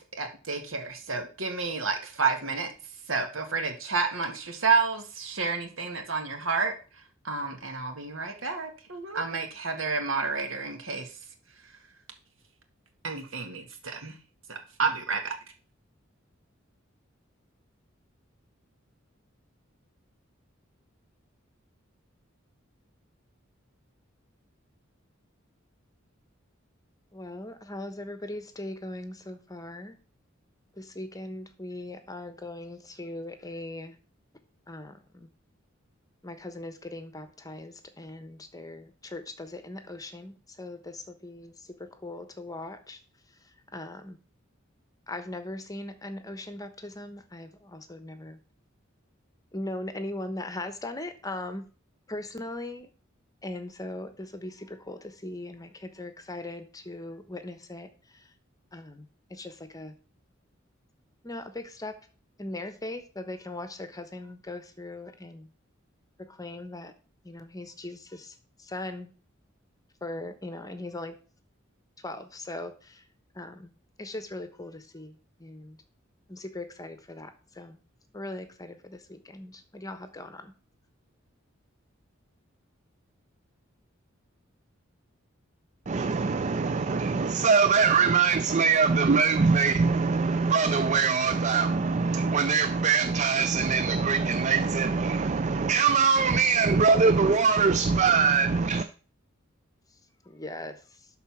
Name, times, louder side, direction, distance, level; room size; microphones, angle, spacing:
voice 1, 0.0-2.7 3.1-6.7 7.2-11.1 13.0-14.1 14.5-15.3, right 4 dB, 75° right, 1.8 m, -30 dB
voice 2, 27.1-30.0 30.8-34.0 34.7-35.3 36.2-43.0 43.7-44.2 45.1-48.4 49.5-51.6 52.1-52.9 53.4-58.3 58.7-60.0 61.2-62.0 62.4-65.5 66.3-66.9 67.2-69.1 70.0-71.2 72.0-73.0 73.3-73.7 74.0-75.8 76.3-77.8 78.1-80.5 100.2-101.0, left 2 dB, 20° left, 1.0 m, -39 dB
voice 3, 85.9-98.9, right 5 dB, 35° right, 0.5 m, -23 dB
12.0 x 4.1 x 6.0 m
head